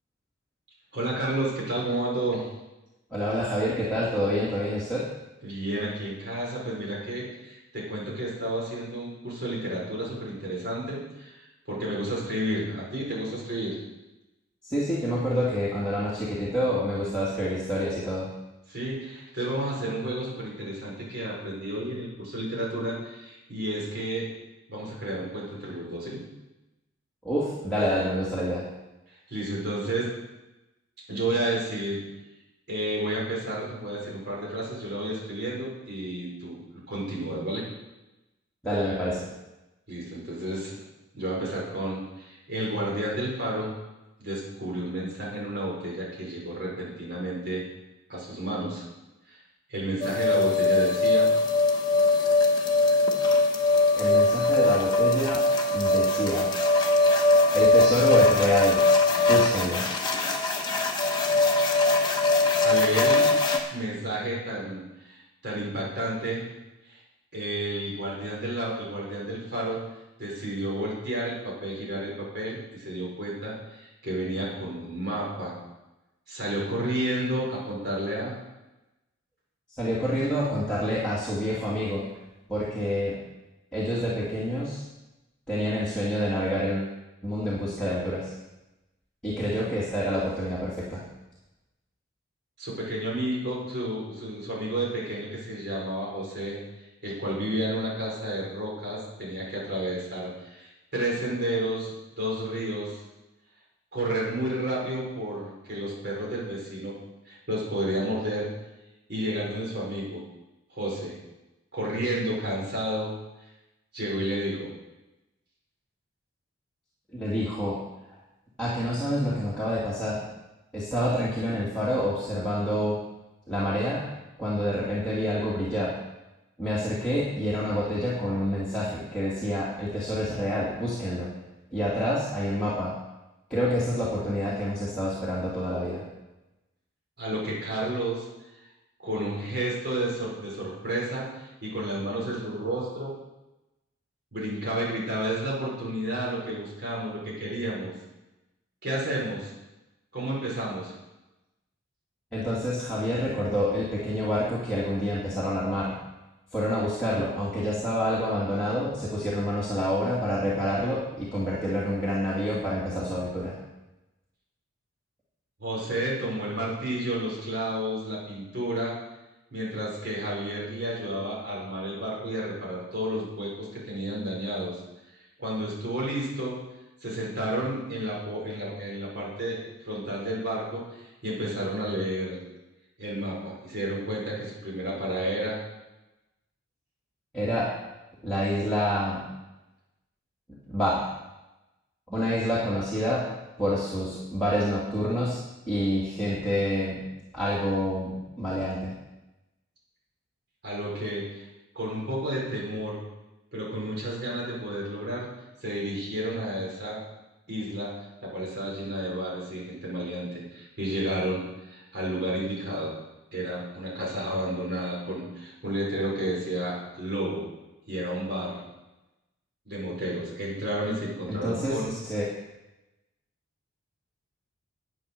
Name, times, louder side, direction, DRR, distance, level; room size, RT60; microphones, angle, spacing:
voice 1, 0.9-2.5 5.4-11.3 11.7-13.8 18.7-24.3 24.7-26.2 29.3-30.1 31.1-32.0 32.7-37.7 39.9-40.7 41.1-43.7 44.2-47.6 48.1-48.8 49.3-49.4 49.7-51.3 62.6-63.3 63.7-66.5 66.9-67.0 67.3-69.8 70.2-75.6 76.3-78.3 92.6-96.6 97.0-103.0 103.9-106.9 107.3-108.5 109.1-110.2 110.7-111.1 111.7-113.1 113.9-114.7 137.2-138.3 139.0-143.1 144.3-147.9 148.8-149.5 150.1-150.9 165.6-169.0 169.5-174.8 175.4-176.6 177.0-182.4 183.0-185.6 200.6-201.4 201.7-203.0 203.5-205.3 205.6-207.0 207.5-207.9 208.2-212.9 213.3-217.5 217.9-218.6 219.7-221.9, right 1 dB, 55° right, -4 dB, 5.2 m, -31 dB
voice 2, 3.1-5.0 14.6-18.3 27.2-28.6 38.6-39.3 53.9-55.4 55.7-56.5 57.5-58.8 59.3-59.8 79.7-82.1 82.5-83.2 83.7-84.8 85.5-86.9 87.2-88.3 89.2-91.0 117.1-117.8 118.6-120.2 120.7-123.0 123.5-124.1 124.4-125.9 126.6-131.3 131.7-132.9 133.5-136.0 152.3-156.0 156.5-163.6 187.3-187.7 188.2-189.2 190.7-191.1 192.1-193.2 193.6-195.4 195.7-197.0 197.3-198.9 221.3-222.3, equal, 5° left, -10 dB, 2.5 m, -27 dB
sound 1, 50.0-63.6, left 2 dB, 20° left, 1.2 m, -21 dB
10.5 x 9.1 x 6.7 m, 0.99 s
head